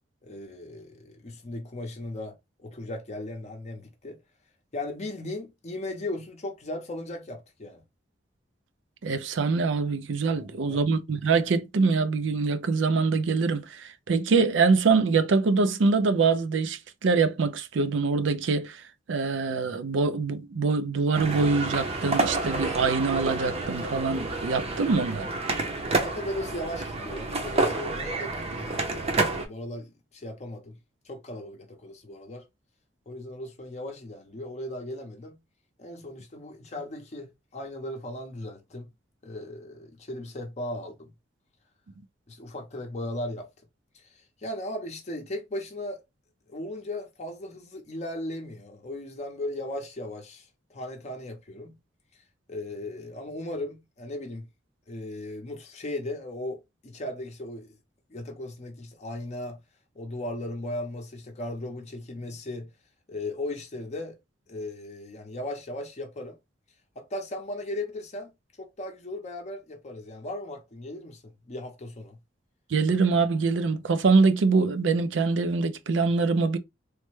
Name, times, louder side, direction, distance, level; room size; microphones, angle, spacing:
voice 1, 0.2-4.2 4.7-7.8 10.4-10.8 25.8-30.8 31.0-32.5 33.1-35.4 35.8-38.9 39.2-41.1 42.3-43.5 43.9-46.0 46.5-51.8 52.5-54.5 54.9-57.8 58.1-59.6 60.0-62.7 63.1-64.2 64.5-66.4 67.0-68.3 68.6-72.2, left 1 dB, 40° left, 0.6 m, -37 dB
voice 2, 9.0-18.8 19.1-25.3 72.7-76.6, right 4 dB, 80° right, 0.4 m, -24 dB
sound 1, 21.1-29.5, right 2 dB, 35° right, 0.6 m, -29 dB
3.2 x 2.1 x 3.1 m
head